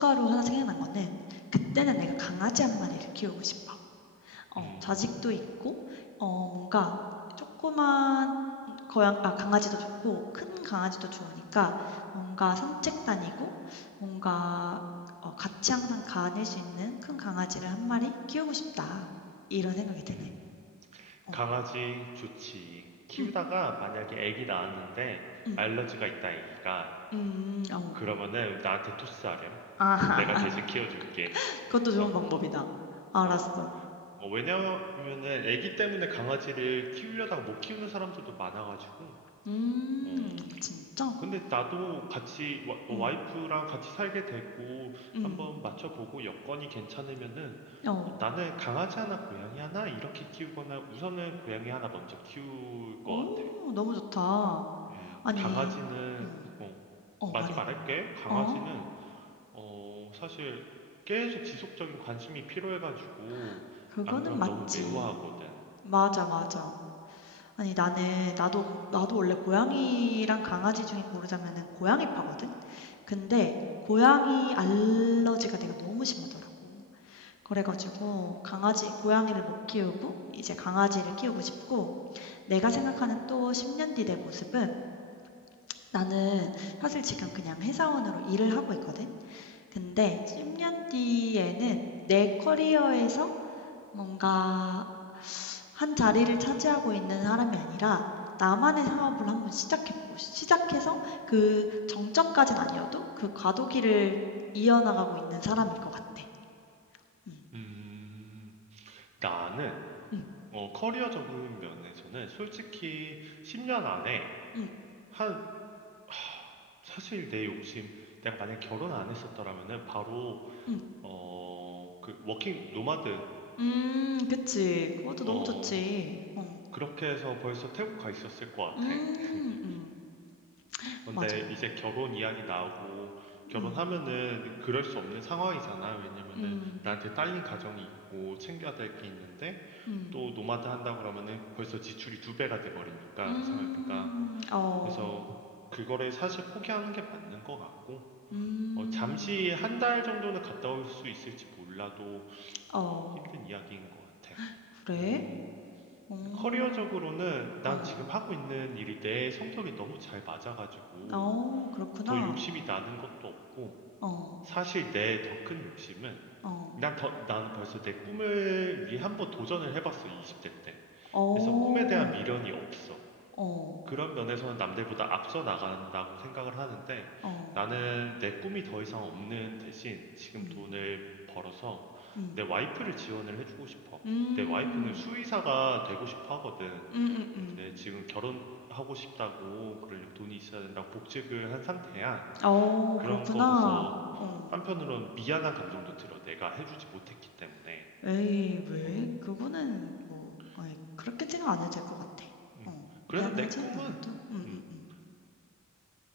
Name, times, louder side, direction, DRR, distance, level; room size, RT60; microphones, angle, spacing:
voice 1, 0.0-1.4 1.7-3.8 4.3-7.0 7.6-8.3 8.7-14.8 15.2-19.1 19.5-20.3 21.3-21.4 23.2-23.3 25.5-25.6 27.1-28.0 29.8-30.5 31.3-32.6 33.1-33.7 39.5-41.1 42.9-43.1 45.1-45.5 47.8-48.2 53.1-54.7 55.1-55.7 56.2-56.4 57.2-57.6 58.3-58.6 63.4-63.6 63.9-65.1 65.8-66.8 67.1-68.6 68.9-73.5 73.8-76.8 77.1-84.7 85.9-93.3 93.9-94.8 95.1-98.0 98.4-99.8 100.1-104.2 104.5-106.2 107.3-107.4 110.1-110.3 114.5-114.7 120.7-120.8 123.6-126.6 128.8-130.0 130.8-131.3 133.5-133.8 136.3-136.9 139.9-140.2 143.2-145.1 148.3-149.4 152.7-153.2 154.3-154.5 154.9-155.2 156.1-156.8 157.7-158.0 161.0-162.4 164.0-164.4 166.4-166.8 171.1-172.1 173.4-173.8 177.2-177.6 180.4-180.7 182.2-182.4 184.0-185.0 186.9-187.7 192.4-193.9 194.2-194.5 198.0-202.3 202.7-204.8, left 4 dB, 80° left, 9 dB, 0.5 m, -30 dB
voice 2, 4.6-5.1 20.1-20.5 20.9-25.2 25.6-26.9 27.9-29.6 30.2-31.3 32.0-32.1 33.2-33.5 34.2-39.1 40.1-40.6 41.2-47.9 48.2-53.5 54.9-56.3 56.6-56.8 57.3-60.6 61.1-65.6 107.5-109.8 110.5-114.3 115.1-115.4 116.1-116.6 116.8-120.7 121.0-123.2 125.2-125.7 126.7-129.4 130.8-144.5 144.8-145.3 145.7-148.0 148.3-148.5 148.8-154.4 154.9-155.4 156.2-161.3 162.1-163.7 164.4-166.2 166.8-173.0 173.9-181.0 181.3-184.0 184.4-188.4 188.7-192.2 193.0-193.9 194.3-197.9 198.8-199.1 200.4-200.6 202.6-202.7 203.1-204.0 204.4-204.6, right 4 dB, 30° right, 7 dB, 0.5 m, -37 dB
7.5 x 7.3 x 5.4 m, 2.5 s
head